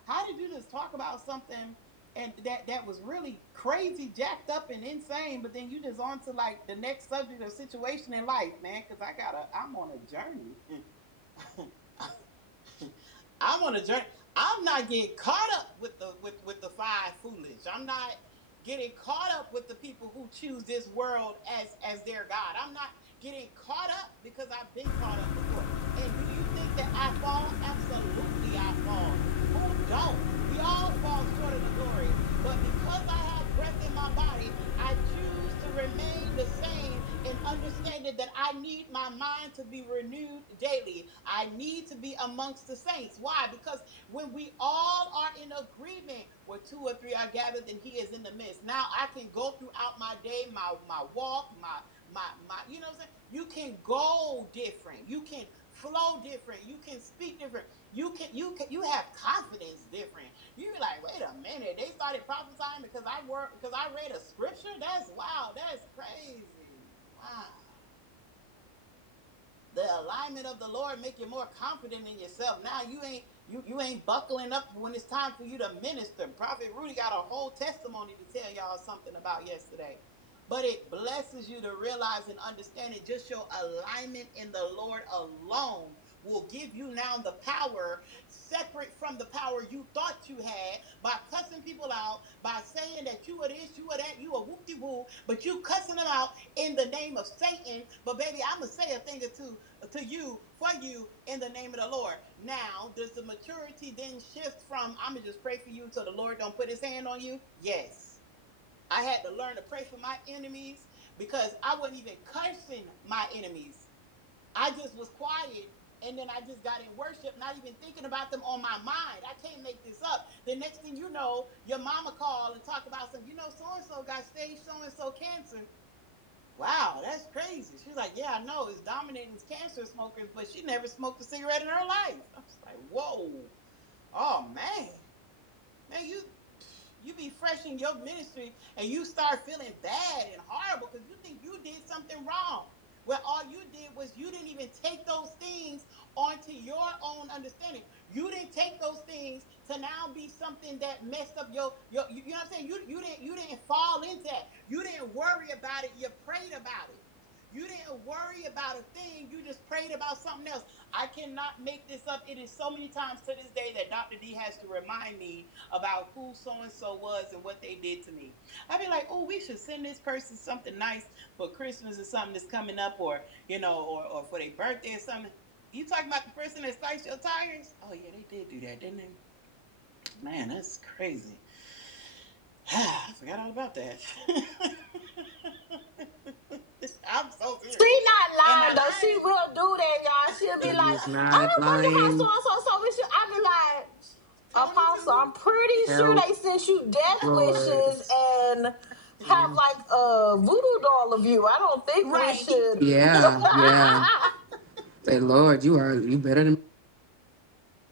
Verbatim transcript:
How did you just talk about something and that, that was really crazy, jacked up and insane, but then you just on to like the next subject or situation in life, man? Because I gotta, I'm on a journey. I'm on a journey. I'm not getting caught up with the with, with the five foolish. I'm not getting caught up with the people who choose this world as, as their God. I'm not getting caught up because I've been caught up before. And do you think that I fall? Absolutely I fall. Who don't? We all fall short of the glory. But because I have breath in my body, I choose to remain the same and understanding that I need my mind to be renewed daily. I need to be amongst the saints. Why? Because when we all are in agreement where two or three are gathered, then he is in the midst. Now I can go throughout my day, my, my walk, my, my, my, you know what I'm saying? You can go different. You can flow different. You can speak different. You can, you can, you have confidence different. You be like, wait a minute, they started prophesying because I work, because I read a scripture? That's wow. That's crazy. Wow. The alignment of the Lord make you more confident in yourself. Now you ain't you you ain't buckling up when it's time for you to minister. Prophet Rudy got a whole testimony to tell y'all something about yesterday. But it blesses you to realize and understand it. Just your alignment in the Lord alone will give you now the power separate from the power you thought you had by cussing people out, by saying that you are this, you are that, you are whoop-de-woo, but you cussing them out in the name of Satan. But baby, I'm going to say a thing or two to you, for you, in the name of the Lord. Now, does the maturity then shift from, I'm going to just pray for you so the Lord don't put his hand on you? Yes. I had to learn to pray for my enemies because I wasn't even cursing my enemies. I just was quiet. And then I just got in worship, not even thinking about them on my mind. I can't make this up. The next thing you know, your mama called and talk about something. You know, so-and-so got stage so-and-so cancer. Wow, that's crazy. She's like, yeah, I know. It's dominating cancer smokers, but she never smoked a cigarette in her life. I was like, whoa. Oh, man. Man, you... You be fresh in your ministry and you start feeling bad and horrible because you think you did something wrong. Well, all you did was you didn't even take those things onto your own understanding. You didn't take those things to now be something that messed up your, your you know what I'm saying? You, you, didn't, you didn't fall into that. You didn't worry about it. You prayed about it. You didn't worry about a thing. You just prayed about something else. I cannot make this up. It is so many times to this day that Doctor D has to remind me about who so-and-so was and what they did to me. I'd be like, oh, we should send this person something nice for Christmas or something that's coming up, or, you know, or, or for their birthday or something. You talking about the person that sliced your tires? Oh, yeah, they did do that, didn't they? Man, that's crazy. I forgot all about that. I'm so serious. She not lying though. She will do that, y'all. She'll be like, I don't wonder how so and so so we should. I be like, Apostle, I'm pretty sure they sent you death wishes and have like a voodoo doll of you. I don't think right. we should. Yeah, yeah. Say, Lord, you are you better than.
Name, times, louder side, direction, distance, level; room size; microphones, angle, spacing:
voice 1, 0.1-1.8 2.2-10.8 11.4-11.7 12.0-12.2 12.7-18.2 18.6-22.9 23.2-25.6 26.0-29.2 29.5-30.2 30.5-32.1 32.4-51.8 52.1-55.5 55.7-57.6 57.9-66.9 67.2-67.6 69.7-73.2 73.5-80.0 80.5-85.9 86.2-99.6 99.9-107.9 108.9-113.7 114.5-115.7 116.0-125.7 126.6-133.5 134.1-135.0 135.9-136.3 136.6-142.7 143.1-149.4 149.7-157.0 157.5-175.3 175.7-179.2 180.0-182.3 182.7-188.0 188.4-189.2 190.3-191.4 194.5-195.2 197.2-197.6 201.2-201.3 202.0-202.6 203.1-203.2 203.9-204.3 204.8-204.9, right 3 dB, 70° right, 2.5 m, -36 dB
sound 1, 24.8-37.9, left 9 dB, 80° left, 1.4 m, -31 dB
voice 2, 187.8-191.0 191.3-193.9 194.5-198.7 199.2-202.8 203.2-204.3, left 1 dB, 35° left, 0.8 m, -23 dB
voice 3, 190.6-192.3 195.9-196.2 197.2-197.8 199.4-199.6 202.8-204.0 205.0-206.6, right 3 dB, 20° right, 0.4 m, -22 dB
24.0 x 8.6 x 5.4 m
omnidirectional pair, 1.4 m